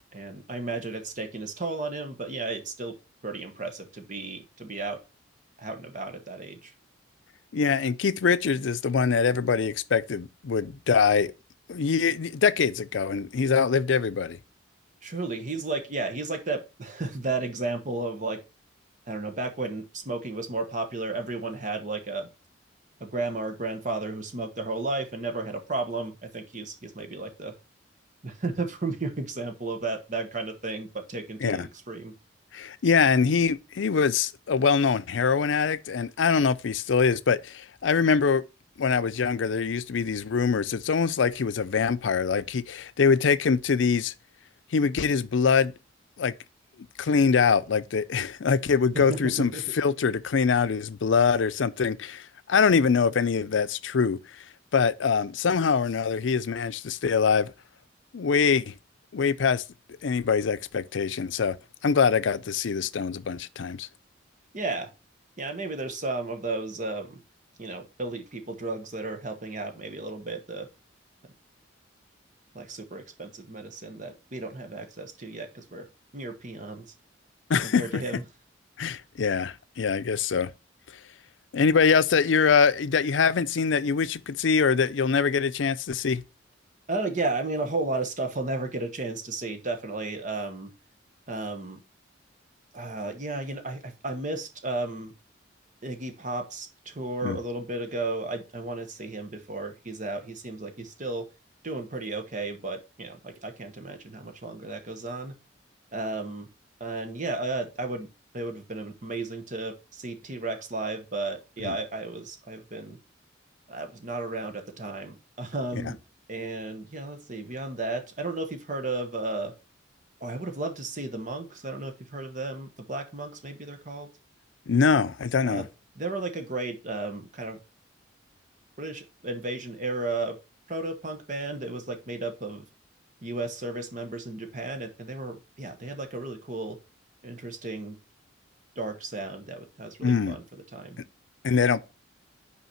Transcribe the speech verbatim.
and I imagine it's taking its toll on him. But yeah, it's still pretty impressive to be to be out out and about at that age. Yeah, and Keith Richards is the one that everybody expected would die decades ago, and he's outlived everybody. Truly, he's like, yeah, he's like that that example of like, I don't know, back when smoking was more popular, everyone had like a a grandma or grandfather who smoked their whole life and never had a problem. I think he's he's maybe like the the premier example of that that kind of thing, but taken to the Yeah. extreme. Yeah, and he he was a well-known heroin addict, and I don't know if he still is, but I remember when I was younger, there used to be these rumors. It's almost like he was a vampire. Like he, they would take him to these, he would get his blood like cleaned out, like the like it would go through some filter to clean out his blood or something. I don't even know if any of that's true, but um, somehow or another, he has managed to stay alive way, way past anybody's expectations. So I'm glad I got to see the Stones a bunch of times. Yeah, yeah, maybe there's some of those um, you know, elite people drugs that are helping out maybe a little bit. The like super expensive medicine that we don't have access to yet because we're mere peons compared to him. Yeah, yeah, I guess so. Anybody else that you're uh, that you haven't seen that you wish you could see or that you'll never get a chance to see? Oh yeah, I mean a whole lot of stuff I'll never get a chance to see. Definitely. Um, um, uh, yeah, you know, I I, I missed um, Iggy Pop's tour a Hmm. little bit ago. I I want to see him before he's out. He seems like he's still doing pretty okay, but you know, like I can't imagine how much longer that goes on. Um, and yeah, uh, I would it would have been amazing to see T Rex live, but yeah, Hmm. I, I was I've been I was not around at the time. Yeah. Um, and yeah, let's see. Beyond that, I don't know if you've heard of. Uh, oh, I would have loved to see the Monks. I don't know if you've heard of them. The Black Monks, maybe they're called. No, I don't Uh, know. they were like a great um, kind of British invasion era proto punk band that was like made up of U S service members in Japan, and, and they were yeah they had like a really cool, interesting dark sound that was, that was really Hmm. fun for the time. And they don't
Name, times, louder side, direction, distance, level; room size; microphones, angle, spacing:
voice 1, 0.1-2.9 3.2-5.0 5.6-6.7 15.0-18.4 19.1-22.3 23.0-27.6 28.2-32.1 48.9-49.6 64.5-64.9 65.4-67.2 67.6-70.7 72.5-75.9 76.1-76.9 77.7-78.2 86.9-90.7 91.3-91.8 92.7-95.1 95.8-101.3 101.6-105.3 105.9-106.5 106.8-108.1 108.3-113.0 113.7-116.0 116.3-119.5 120.2-124.1 125.4-125.6 126.0-127.6 128.8-130.4 130.7-132.6 133.2-136.8 137.2-138.0 138.8-140.4 140.7-141.0, right 2 dB, 40° right, 1.0 m, -33 dB
voice 2, 7.5-11.3 11.7-14.4 31.4-31.7 32.5-38.4 38.8-44.1 44.7-45.7 46.2-46.3 47.0-52.2 52.5-54.2 54.7-57.5 58.1-58.7 59.1-59.6 60.0-61.6 61.8-63.9 77.5-77.8 78.8-80.5 81.5-86.2 97.2-97.4 111.6-111.7 124.7-125.6 140.0-140.4 141.4-141.8, left 5 dB, 80° left, 0.5 m, -23 dB
5.6 x 4.9 x 5.6 m
head